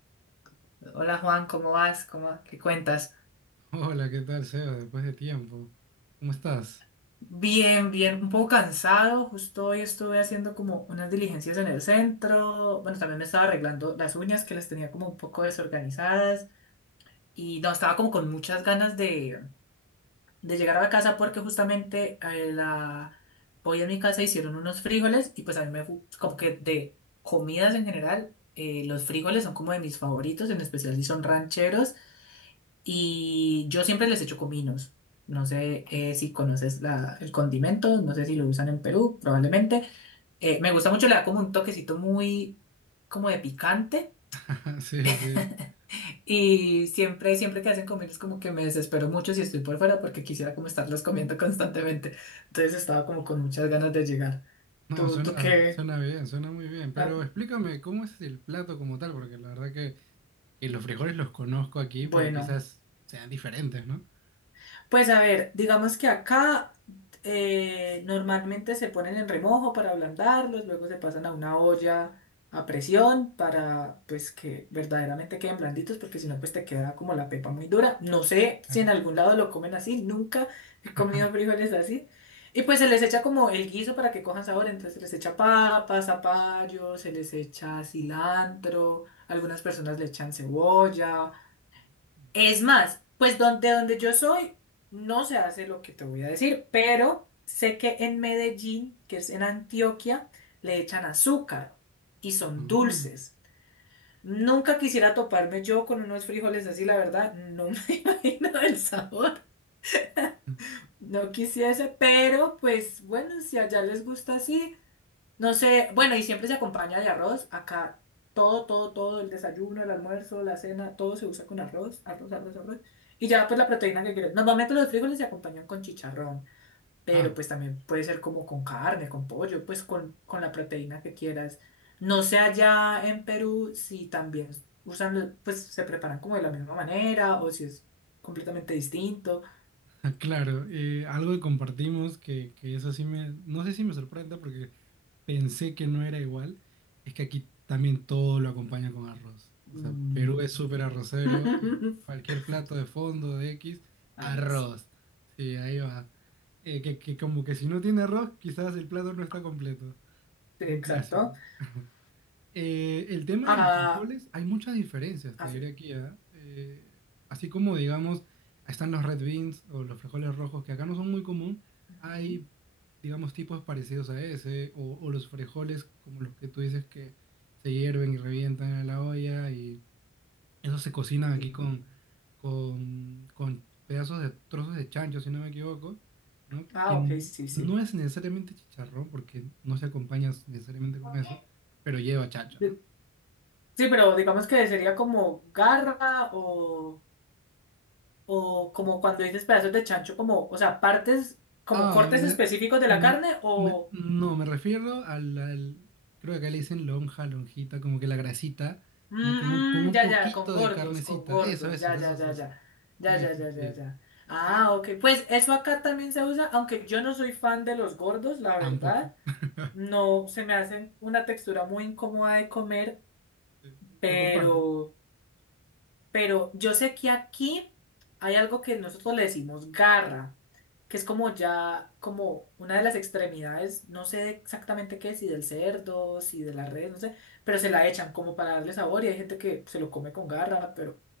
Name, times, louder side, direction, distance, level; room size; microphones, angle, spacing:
voice 1, 0.9-3.1 7.3-16.4 17.4-19.5 20.4-23.1 23.6-26.9 27.2-28.3 28.6-31.9 32.9-34.8 35.3-40.1 40.4-42.5 43.1-44.1 45.0-45.5 45.9-54.4 55.0-55.7 57.0-57.1 60.7-60.8 62.0-62.5 64.6-72.1 72.5-82.1 82.3-91.4 92.3-92.9 93.2-94.5 94.9-97.2 97.6-100.2 100.6-101.7 102.2-103.2 104.2-109.4 109.8-110.3 110.6-114.7 115.4-117.9 118.4-122.8 123.2-126.4 127.1-131.5 132.0-134.5 134.9-137.7 138.2-139.5 149.7-150.4 151.2-151.9 152.3-152.4 154.2-154.4 160.6-161.3 163.5-164.0 165.4-165.5 172.1-172.3 181.4-181.5 186.7-187.7 191.0-191.4 192.6-192.7 193.8-197.0 198.3-201.3 201.7-203.8 209.1-212.5 213.0-213.9 214.3-219.1 219.7-222.9 224.0-224.8 226.1-227.6 228.2-230.3 230.9-237.1 237.5-240.9, left 3 dB, 70° left, 0.5 m, -26 dB
voice 2, 3.7-5.7 6.2-6.8 44.3-45.4 54.9-59.9 60.6-62.6 63.1-64.0 78.7-78.8 81.0-81.3 92.2-92.3 102.6-103.1 110.5-110.6 127.1-127.3 140.0-144.7 145.3-146.6 147.2-147.4 147.7-149.4 149.7-151.5 152.1-153.8 154.2-154.8 155.4-156.1 156.6-159.9 160.7-161.3 161.6-161.9 162.5-166.9 167.3-168.2 168.7-171.6 172.0-172.4 173.0-177.1 177.6-179.8 180.6-181.9 182.4-183.6 183.9-186.0 186.5-191.4 191.9-192.7 201.7-202.4 202.9-203.2 203.6-205.9 206.2-208.8 209.2-212.4 213.1-213.8 214.5-214.6 218.6-218.9 219.3-219.7 223.6-223.8 224.1-224.6, right 5 dB, 75° right, 0.4 m, -32 dB
4.8 x 2.2 x 2.4 m
head